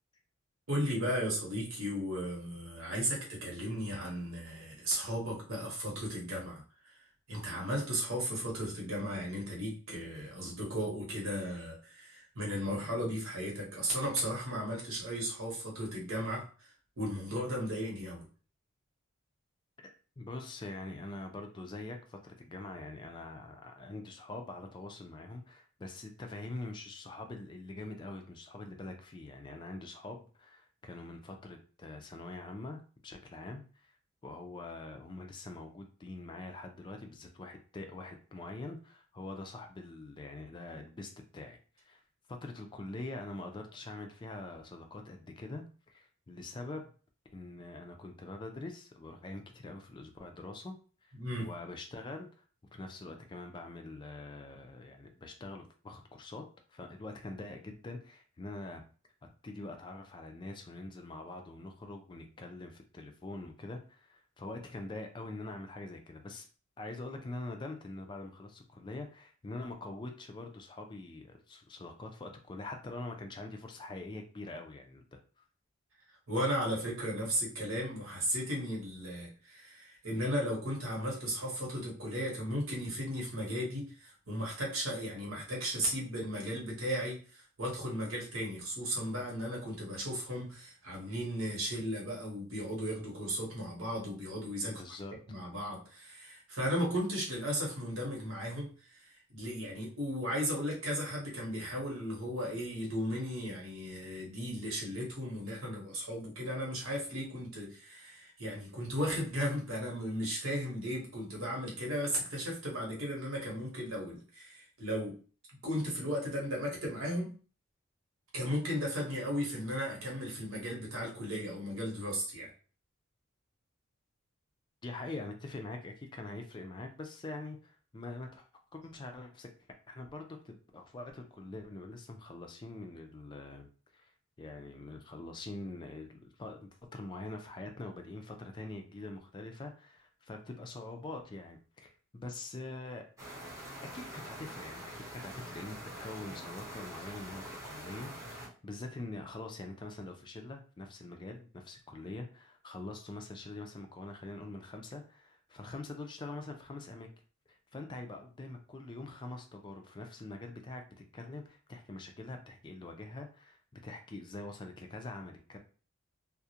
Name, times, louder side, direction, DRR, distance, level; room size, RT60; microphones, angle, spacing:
voice 1, 0.7-6.9 7.3-16.7 17.0-18.2 51.1-51.6 76.3-94.8 95.3-98.7 99.0-115.2 115.6-117.4 118.3-122.5, equal, 90° right, -2 dB, 1.0 m, -35 dB
voice 2, 19.8-33.9 34.2-42.0 42.3-46.9 47.3-50.7 51.0-51.1 51.4-52.3 52.7-56.4 56.7-58.8 59.4-66.5 66.8-75.4 94.6-95.1 124.8-128.4 128.7-129.5 129.9-134.1 134.4-143.0 143.8-157.1 157.5-160.8 161.1-165.6, left 2 dB, 25° left, 4 dB, 0.3 m, -44 dB
sound 1, 143.2-148.5, right 1 dB, 15° right, 0.6 m, -45 dB
2.4 x 2.1 x 2.7 m, 0.39 s
head